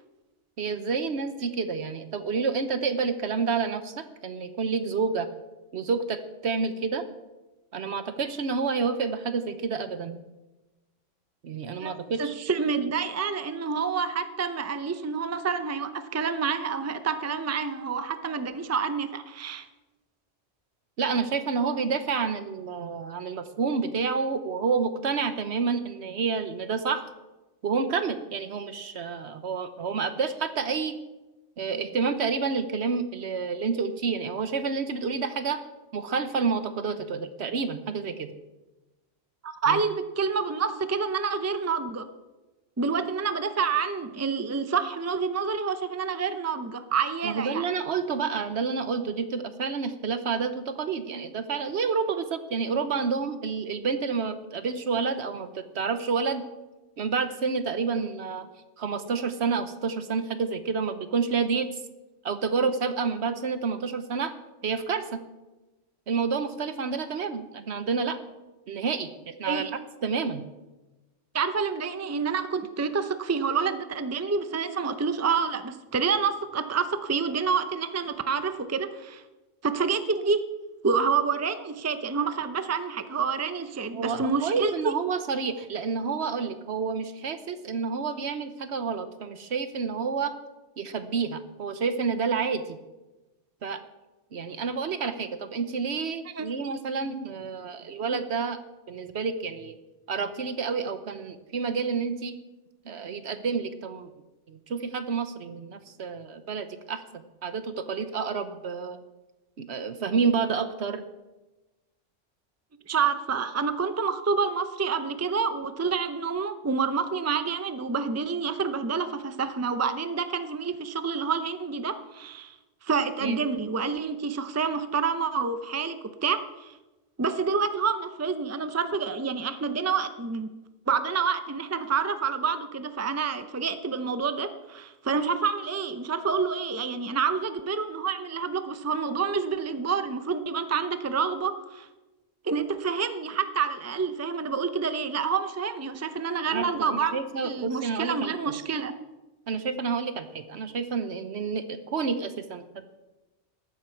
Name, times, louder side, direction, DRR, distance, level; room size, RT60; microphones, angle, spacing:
voice 1, 0.6-3.9 4.2-5.3 5.7-7.0 7.7-10.2 11.4-12.3 21.0-27.1 27.6-31.0 31.6-35.6 35.9-38.3 39.7-39.8 47.2-56.5 57.0-58.5 58.8-61.7 62.2-64.3 64.6-65.2 66.1-68.2 68.7-69.7 70.0-70.4 83.9-90.3 90.8-92.8 93.6-93.8 94.3-98.6 98.9-99.7 100.1-102.4 102.8-104.1 104.5-109.0 109.6-111.0 123.2-123.4 146.5-148.3 149.5-152.6, right 5 dB, 65° right, 10 dB, 1.1 m, -29 dB
voice 2, 12.2-19.7 39.4-42.1 42.8-47.6 69.5-69.7 71.3-79.2 79.6-80.4 80.8-84.9 96.3-96.5 112.9-122.6 122.8-126.7 127.2-130.5 130.9-141.9 142.4-148.9, right 5 dB, 15° right, 10 dB, 0.6 m, -28 dB
14.5 x 12.0 x 4.6 m, 1.1 s
omnidirectional pair, 1.2 m